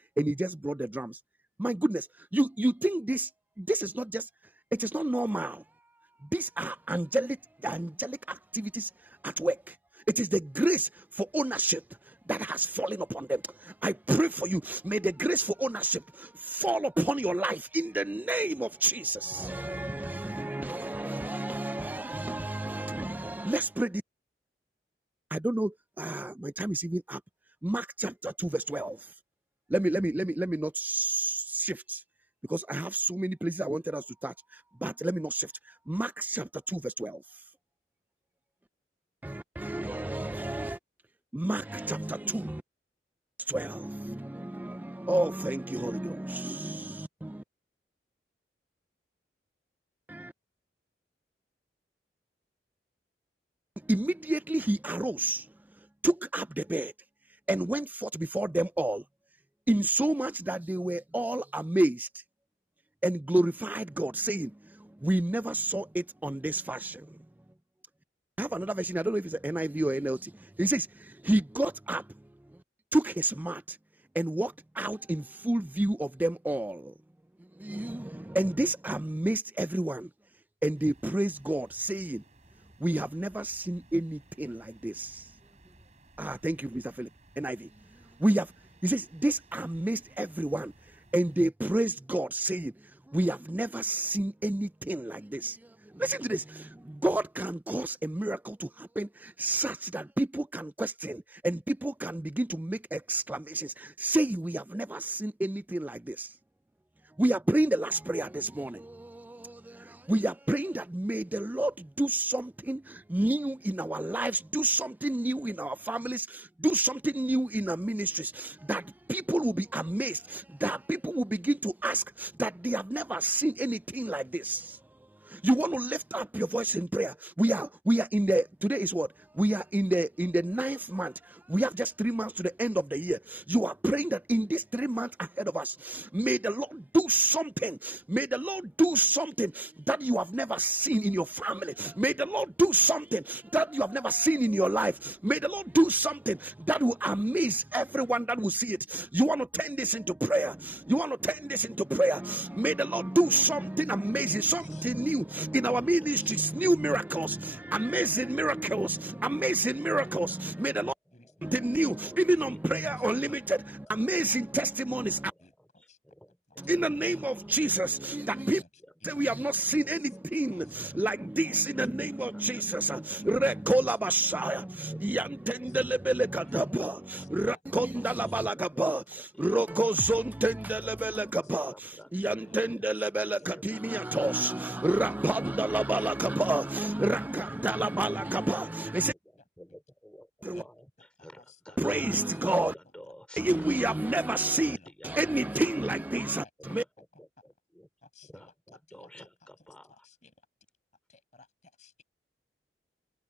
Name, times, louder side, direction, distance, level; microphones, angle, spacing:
voice 1, 0.2-1.2 1.6-3.3 3.6-4.3 4.7-5.6 6.2-8.9 9.2-9.8 10.1-24.0 25.3-27.2 27.6-29.1 29.7-32.0 32.5-37.2 39.2-40.8 41.3-42.6 43.4-47.4 50.1-50.3 53.8-55.5 56.0-56.9 57.5-59.0 59.7-62.1 63.0-67.2 68.4-72.1 72.9-73.8 74.1-76.9 77.6-80.1 80.6-82.2 82.8-85.3 86.2-87.1 87.4-87.7 88.2-88.5 88.8-90.7 91.1-92.7 93.1-106.3 107.2-124.8 125.2-160.9 161.4-165.3 166.6-168.6 169.0-176.9 177.3-181.7 182.1-189.1 190.4-190.6 191.8-192.7 193.4-194.8 195.0-196.4 196.7-196.8, right 1 dB, 10° right, 0.3 m, -29 dB
sound 1, 80.7-91.5, right 2 dB, 40° right, 7.5 m, -59 dB
voice 2, 153.2-154.9 155.4-156.9 157.2-158.7 159.2-161.5 161.9-169.3 169.8-170.7 171.2-173.1 174.3-176.1 176.5-180.4 180.7-182.8 183.4-185.3 188.3-196.1 196.6-197.9 198.2-200.1, equal, 5° left, 5.0 m, -55 dB
voice 3, 154.1-154.9 155.3-155.4 156.0-156.4 157.1-157.7 158.0-158.2 158.5-158.7 159.6-159.9 160.4-160.7 161.1-162.0 163.0-163.4 164.1-164.3 164.9-165.0 165.4-166.0 166.5-166.6 166.9-167.1 167.6-167.9 168.3-168.7 169.0-169.2 169.8-170.0 170.5-171.9 172.2-172.5 172.9-173.6 175.7-175.8 177.2-178.4 179.1-179.2 179.9-180.0 180.6-180.7 181.1-181.6 181.8-181.9 182.2-183.8 184.4-185.3 185.8-186.1 187.6-187.7 188.1-188.5 190.5-190.7 191.5-191.9 192.5-192.7 193.9-194.2 194.7-194.9 195.4-195.6 196.3-196.8 198.0-198.5 198.9-199.3 199.9-200.3 201.1-202.0, left 3 dB, 45° left, 6.6 m, -58 dB
head